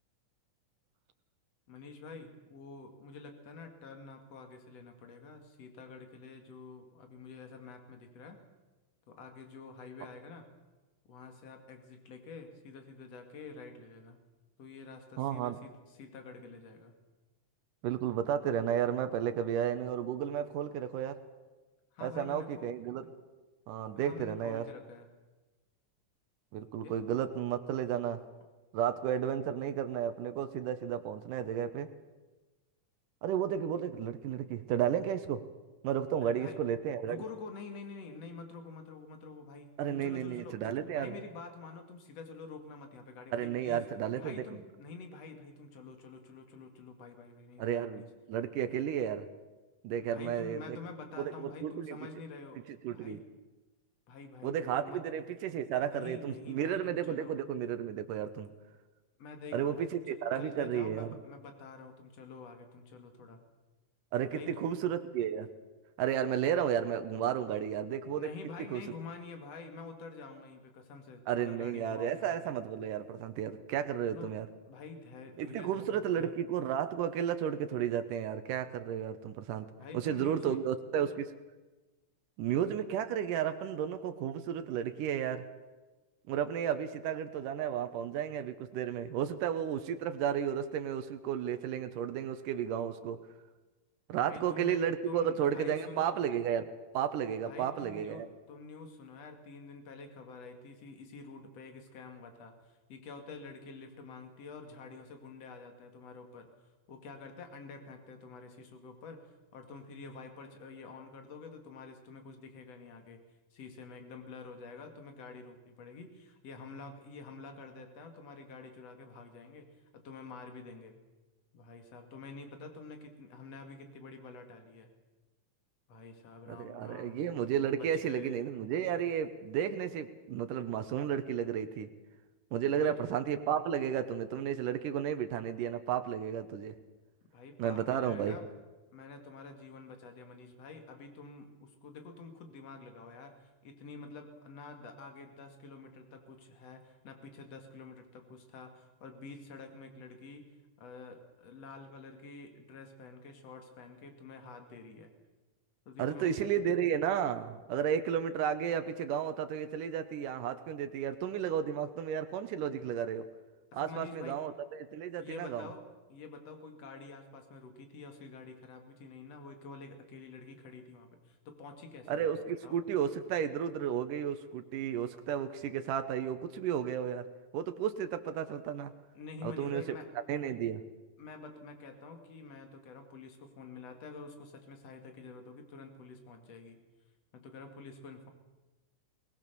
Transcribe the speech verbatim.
मनीष भाई, वो मुझे लगता है ना, टर्न आपको आगे से लेना पड़ेगा सीतागढ़ के लिए। जो अभी मुझे ऐसा मैप में दिख रहा है, तो आगे जो हाईवे आएगा ना, वहाँ से आप एग्जिट लेके सीधा सीधा जाके राइट ले लेना। तो ये रास्ता हाँ सीधे हाँ, सी, सीतागढ़ के लिए जाएगा। बिल्कुल बताते रहना यार, मैं पहले कभी आया नहीं, और गूगल मैप खोल के रखो यार। हाँ ऐसा भाई, ना हो मैंने कि कहीं गलत। हाँ हाँ देखते मैंने रहना खोल के यार। रखा है। बिल्कुल कोई ये गलत मत चले जाना। रात को एडवेंचर नहीं करना है अपने को, सीधा सीधा पहुंचना है जगह पे। अरे वो देख वो देख, लड़की लड़की चढ़ा लें क्या इसको? मैं रुकता हूँ अरे गाड़ी, भाई, इसको लेते हैं रुको जरा। रुको, नहीं नहीं नहीं नहीं नहीं, मत रोको मत रोको मत रोको भाई। अरे नहीं चलो नहीं चलो नहीं, चलो चढ़ा लेते हैं भाई, यार। मेरी बात मानो, तुम सीधा चलो, रोकना मत यहाँ पे गाड़ी, अरे भाई नहीं यार, प्लीज। चढ़ा लेते, भाई देख। तुम, नहीं नहीं भाई भाई तुम चलो चलो चलो चलो चलो, भाई भाई भाई, नहीं अरे रोको यार, प्लीज। लड़की अकेली है यार। देख यार, भाई मैं तुम, ये मैं देख। तुम्हें वो देख, बताता हूँ वो भाई, छूट तुम गई समझ पीछे। नहीं रहे हो। पीछे छूट भाई गई। भाई वो भाई देख, भाई हाथ भी मैं, दे रहे, पीछे से इशारा कर रही नहीं है। नहीं तुम भाई, मिरर में तुम देखो चलो। देखो देखो, मिरर में देखो यार तुम। मैं देख अरे रहा वो हूँ भाई, पीछे तुम से च- इशारा भी कर चलते रही जाओ, है मैं यार। मैं बता रहा हूँ, तुम चलो आगे, तुम चलो थोड़ा। अरे भाई कितनी तुम, खूबसूरत भी है यार। अरे यार मैं ले रहा हूँ यार, मैं घुमा रहा हूँ गाड़ी यार, देख वो देख नहीं कितनी भाई, नहीं खूबसूरत। घुमानी है भाई, मैं उतर जाऊंगा यहीं पे, कसम से अरे अगर नहीं गाड़ी यार, घुमाओगे ऐसा तो। ऐसा मत बोलो यार प्रशांत, यार क्या कर रहे हो चलो तुम यार? भाई, धैर्य इतनी धीरे धीरे खूबसूरत चलो। लड़की को रात को अकेला छोड़ के थोड़ी जाते हैं यार, क्या कर रहे हो यार तुम प्रशांत? भाई उसे जरूरत प्लीज हो तुम, होता है उसकी। म्यूज में क्या करेगी यार, अपन दोनों को खूबसूरत लड़की है यार। और अपने अभी सीतागढ़ तो जाना है, वहां पहुंच जाएंगे अभी कुछ देर में। हो सकता है वो उसी तरफ जा रही हो, रास्ते में उसी को ले चलेंगे, छोड़ देंगे उसके भी गाँव उसको। रात भाई को तुम अकेली लड़की को तुम अगर छोड़ के भाई जाएंगे, सुनो, पाप लगेगा यार। पाप लगेगा, भाई पाप तुम लगेगा न्यू यार। तुम न्यूज़ सुनो यार, तीन दिन पहले खबर आई थी, इसी इसी रूट पे एक स्कैम हुआ था। ये क्या होता है, लड़की लिफ्ट मांगती है और झाड़ियों से गुंडे आ जाते हैं तुम्हारे ऊपर। वो क्या करते हैं, अंडे फेंकते हैं तुम्हारे शीशों के ऊपर। और तुम फिर ये वाइपर ये ऑन कर दोगे तो तुम्हारे तुम्हें कुछ दिखेगा नहीं आगे। शीशे में एकदम ब्लर हो जाएगा, तुम्हें गाड़ी रोकनी पड़ेगी। ये हमला ये हमला कर देते हैं और तुम्हारी गाड़ी चुरा के भाग जाएंगे, और तुम्हें मार भी देंगे। भाई साहब, तुम्हें नहीं पता तुमने कितनी हमने अभी कितनी बड़ी बला डाली है। भाई साहब, अरे राम यार, राम। ये मुझे लड़की ऐसी बचिए। लगी नहीं ना मुझे यार, ये देखने से मतलब मासूम लड़की लग रही थी। मुझे लग रहा है भाई प्रशांत, ये पाप लगेगा तुम्हें, तुमने इस लड़की को नहीं बिठाने दिया ना, पाप लगेगा तुझे। भाई मैं पाप बता रहा हूँ भाई। लगाएगा। मैंने तुम्हारा जीवन बचा दिया मनीष भाई। अभी तुम उसको देखो, तुम खुद दिमाग लगाओ यार। इतनी मतलब ना द- आगे दस किलोमीटर तक कुछ है, ना पीछे दस किलोमीटर तक कुछ था। और बीच सड़क में एक लड़की अ, लाल कलर की ड्रेस पहन के, शॉर्ट्स पहन के तुम्हें हाथ दे रही है। तो ये अरे तो तुम्हें इसीलिए दे रही है ना। अगर एक किलोमीटर आगे या पीछे गांव होता तो ये चली जाती, यहाँ हाथ क्यों देती यार? तुम ही लगाओ दिमाग, तुम यार कौन सी लॉजिक लगा रहे हो? अच्छा आसपास मनीष में भाई, गांव होता तो ये चली जाती ये ना गांव। बताओ ये बताओ कोई गाड़ी आसपास में रुकी थी या उसकी गाड़ी खराब हुई थी? नहीं ना, वो केवल एक अकेली लड़की खड़ी थी वहां पे। तो पहुंची कैसे अरे वो, ये उसकी बताओ। स्कूटी हो सकता है इधर उधर हो गई हो, स्कूटी हो सकता है वो किसी के साथ आई हो, कुछ भी हो गया हो यार। वो तो पूछते तब पता चलता ना। नहीं अब मनीष तुमने भाई, उसे मैं बताने नहीं दिया। मैं बत मैं कहता हूँ कि मैं तो कह रहा हूँ पुलिस को फ़ोन मिलाता है। अगर उसको सच में सहायता की ज़रूरत होगी तुरंत पुलिस पहुंच जाएगी। मैं तो कह रहा हूँ पुलिस को इन्फॉर्म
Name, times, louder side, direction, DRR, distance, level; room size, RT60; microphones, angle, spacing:
voice 1, 1.7-8.4 9.1-10.5 11.1-14.2 14.6-16.9 21.9-22.7 23.9-25.1 26.8-27.0 36.2-36.6 37.0-40.6 40.9-43.8 44.2-48.1 50.0-52.6 52.9-53.2 54.1-55.0 55.8-57.4 59.2-63.4 64.2-64.7 68.1-72.2 74.1-74.4 74.7-76.3 79.8-80.6 94.1-96.2 97.4-113.2 113.5-119.7 119.9-120.9 121.5-124.9 125.9-127.2 127.7-128.4 132.7-133.1 137.3-138.5 138.9-150.5 150.8-155.1 155.9-156.5 163.7-164.4 165.2-172.8 179.1-180.1 181.2-186.8 187.3-188.3, left 4 dB, 55° left, 5 dB, 3.2 m, -48 dB
voice 2, 15.2-15.6 17.8-21.2 22.0-23.0 23.7-24.6 26.5-28.2 28.7-31.9 33.2-35.4 35.8-37.2 39.8-41.1 43.3-44.6 47.6-49.3 49.8-50.8 51.2-52.0 52.8-53.2 54.4-58.5 59.5-61.1 64.1-65.5 66.0-68.3 68.7-68.8 71.3-74.5 75.4-79.7 80.0-81.3 82.4-85.4 86.3-93.2 94.1-96.7 96.9-98.3 126.5-131.9 132.5-136.7 137.6-138.4 156.0-163.2 163.7-165.7 172.1-177.3 177.5-178.9 179.4-179.8 180.3-180.8, right 9 dB, 90° right, 8 dB, 2.6 m, -33 dB
22.0 x 19.5 x 6.9 m, 1.2 s
omnidirectional pair, 3.7 m